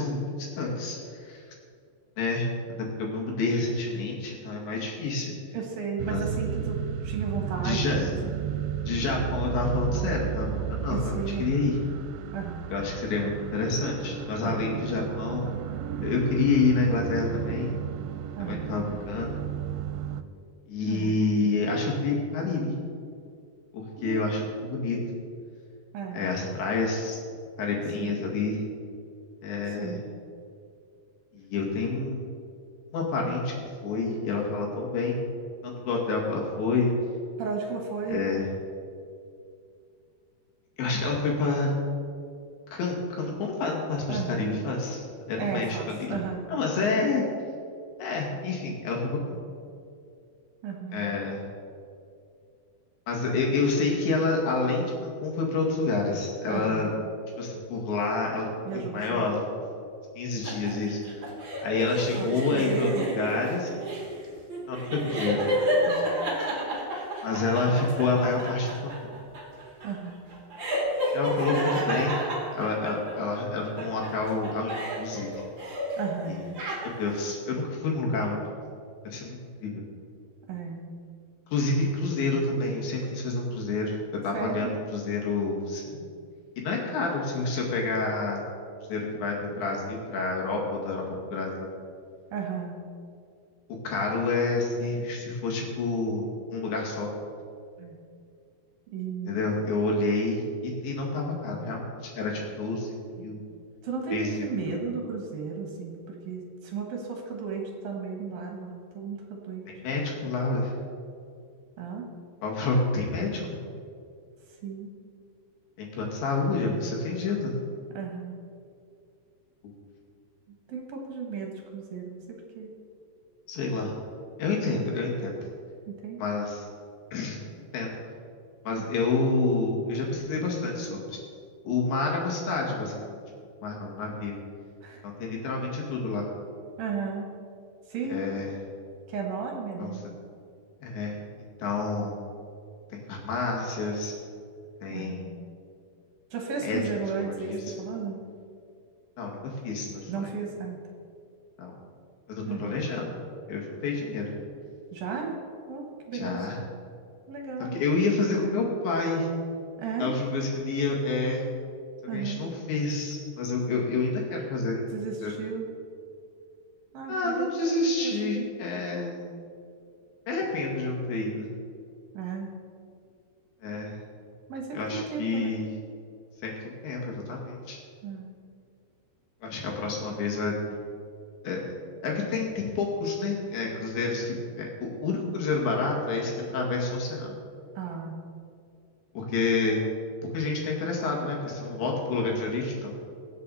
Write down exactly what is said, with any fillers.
são constantes, né? Até porque eu me mudei recentemente, então é mais difícil. Eu sei, mas assim que tu tinha vontade. De, ja de Japão eu tava falando sério, tava falando, não, eu realmente queria ir. Eu acho que seria muito interessante. Mas além do Japão, eu queria ir na Inglaterra também. Minha mãe estava brincando. E acho que eu queria ir pro Caribe. Porque eu acho muito bonito. É, as praias caribenhas ali. É, e eu tenho uma parente que foi, e ela fala tão bem, tanto do hotel que ela foi. Para onde que ela foi? É, eu acho que ela foi para. Como faz parte do Caribe? Faz? É no México ali? Não, mas é. É, enfim, ela foi pra. É, mas eu, eu sei que ela, além de Cancún, foi para outros lugares. Ela, tipo assim, por lá, ela foi maior, quinze dias isso. Aí ela chegou aí para outros lugares. Não, não foi pequena. Mas ela ficou a maior parte do Cancún. Ela falou muito bem. Ela, ela, ela, ela ficou num local inclusive. Meu Deus, eu nunca fui num lugar, deve ser muito incrível. É. Inclusive cruzeiro também, eu sempre quis fazer um cruzeiro. Eu tava olhando um cruzeiro. E não é caro se você pegar cruzeiro que vai do Brasil pra Europa ou da Europa pro Brasil. Uhum. O caro é se, se for tipo um lugar só. Entendeu? Eu olhei e, e não tava caro, realmente. Era tipo doze mil. Tu não tem muito medo do cruzeiro, assim? Porque se uma pessoa fica doente, tá no meio do mar, todo mundo fica doente. Tem médico lá, velho. Ah? Tem médico? Sim. Tem plano de saúde, você tem atendido. Aham. Tenho um pouco de medo de cruzeiro, não sei porquê. Sei lá. Eu entendo, eu entendo. Entende? Mas. Entendo. Mas eu, eu já pesquisei bastante sobre. O mar é uma cidade, basicamente. O mar não, um navio. Então tem literalmente tudo lá. Aham. Sim. É... Que é enorme, né? Nossa. É. Então, tem farmácias, tem. Já fez cruzeiro antes, é isso que você tá falando? Não, nunca fiz. Mas não fiz, né? Não. Eu tô planejando. Eu juntei dinheiro. Já? Oh, que beleza. Já. Legal. Eu ia fazer com meu pai. É? Da última vez que eu ia, é. A gente não fez, mas eu, eu, eu ainda quero fazer. Desistiu? Ah, ah não desisti. É. Me arrependo de não ter ido. É. É. Mas eu acho que sempre tem tempo, exatamente. Hum. Eu acho que a próxima vez vai. É, é que tem, tem poucos, né? É, cruzeiros que. É, o único cruzeiro barato é esse que atravessa o oceano. Ah. Porque pouca gente está interessada, né? Porque você não volta para o lugar de origem, então.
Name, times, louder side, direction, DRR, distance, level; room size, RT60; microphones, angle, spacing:
voice 1, 0.0-1.4 2.2-2.5 2.8-5.4 6.1-6.2 7.6-8.1 8.9-11.8 12.7-15.5 16.0-17.8 18.5-19.4 20.7-22.7 23.7-25.0 26.1-27.2 27.6-28.6 29.4-30.0 31.3-32.2 32.9-35.2 35.6-36.9 38.1-38.5 40.8-41.7 42.7-46.2 46.5-47.2 48.0-49.4 50.9-51.4 53.1-56.9 57.4-58.7 58.9-59.6 60.2-61.2 61.6-63.7 64.7-65.5 67.2-69.1 71.1-72.2 72.5-75.4 76.3-76.4 76.8-78.6 79.1-79.8 81.5-84.0 84.2-86.1 86.6-88.4 88.9-91.7 93.8-96.3 96.5-97.1 99.3-103.4 104.1-104.7 109.8-110.7 112.4-113.4 115.8-117.6 123.5-123.9 124.4-125.4 126.2-126.6 127.1-127.9 128.7-131.2 131.6-133.2 133.6-134.4 135.0-136.3 138.1-138.6 139.8-139.9 140.8-142.2 142.9-144.1 144.8-145.3 146.6-146.8 147.2-147.6 149.2-150.3 151.6-151.8 152.3-153.1 153.5-154.3 156.1-156.6 157.7-159.3 160.0-161.4 162.1-164.8 165.2-165.3 167.1-169.3 170.3-171.5 173.6-174.0 174.7-175.7 176.4-177.8 179.4-180.6 181.4-181.6 182.0-187.4 189.2-189.8 190.3-192.9, left 3 dB, 80° left, -2 dB, 4.4 m, -28 dB
voice 2, 5.5-8.0 10.9-11.7 12.3-12.7 14.4-14.7 18.4-18.8 20.9-21.2 24.0-24.5 25.9-26.3 28.0-28.1 29.8-30.1 37.4-38.2 44.1-44.5 45.4-46.5 46.8-46.9 50.6-51.0 56.5-56.8 58.6-59.3 62.2-63.1 65.8-66.1 69.8-70.2 76.0-76.4 80.5-80.9 84.3-84.8 92.3-92.8 97.8-98.0 98.9-99.4 103.2-103.3 103.8-109.7 111.8-112.0 114.6-114.9 117.9-118.4 120.7-122.7 124.7-124.8 125.9-126.2 128.7-128.8 134.8-135.0 136.8-137.3 137.9-138.2 139.1-140.1 144.9-145.3 146.3-148.2 150.1-150.8 152.5-152.8 154.9-155.4 155.7-156.4 157.3-157.8 159.8-160.2 162.1-162.5 164.9-165.7 166.9-167.6 168.0-168.5 172.1-172.5 174.5-175.6 178.0-178.3 187.8-188.2, right 5 dB, 65° right, 1 dB, 2.9 m, -34 dB
sound 1, 6.0-20.2, right 10 dB, 85° right, 2.8 m, -33 dB
sound 2, 60.4-73.4 73.8-76.0 76.3-77.2, equal, 35° right, 2.3 m, -31 dB
23.0 x 8.3 x 4.2 m, 2.4 s
omnidirectional pair, 5.1 m